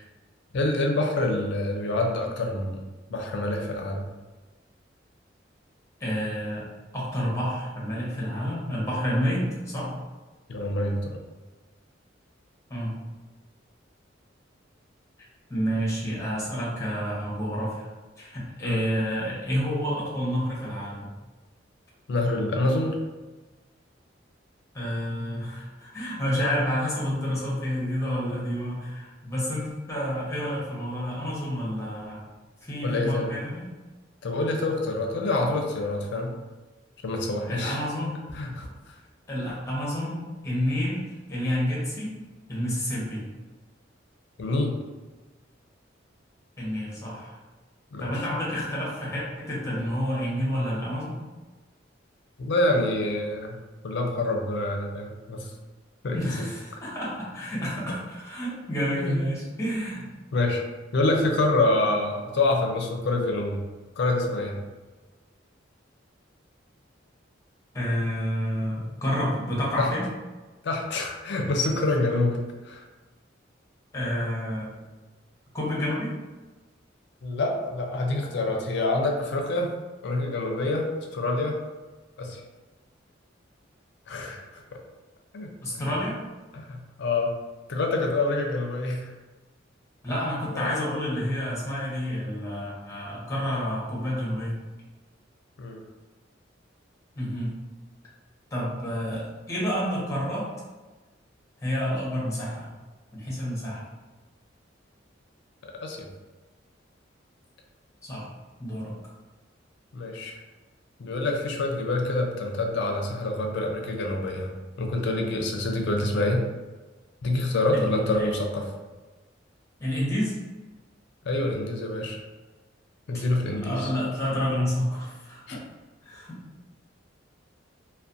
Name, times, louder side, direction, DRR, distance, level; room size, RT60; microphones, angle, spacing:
voice 1, 0.5-2.8 3.1-4.0 10.5-11.2 18.6-18.9 22.1-23.0 32.8-33.3 34.2-36.4 37.0-37.8 38.3-38.7 44.4-44.7 47.9-48.3 52.4-53.6 53.8-55.5 56.0-56.2 58.9-59.2 60.3-60.6 60.9-63.6 64.0-64.6 69.7-69.9 70.6-72.8 77.2-79.7 80.0-80.9 81.1-81.6 82.2-82.4 84.1-84.8 85.3-85.5 85.7-85.8 86.5-87.3 87.7-89.1 90.5-90.7 95.6-95.8 105.6-106.1 109.9-110.4 111.0-114.5 114.8-116.4 117.2-118.7 121.2-122.2 123.1-123.9 125.5-125.6, left 2 dB, 65° left, 2 dB, 0.4 m, -26 dB
voice 2, 6.0-6.6 6.9-10.0 12.7-13.0 15.5-17.9 18.2-21.1 24.7-32.2 32.6-33.7 37.5-38.2 39.3-42.2 42.5-43.2 46.6-47.4 48.0-51.2 56.1-60.1 67.7-70.0 73.9-74.7 75.5-76.1 85.6-86.2 90.0-94.5 97.2-97.5 98.5-100.5 101.6-102.7 103.1-103.8 108.0-108.3 108.6-108.9 117.7-118.3 119.8-120.3 123.6-125.6 126.0-126.4, equal, 15° left, -6 dB, 0.8 m, -29 dB
2.4 x 2.1 x 2.5 m, 1.2 s
head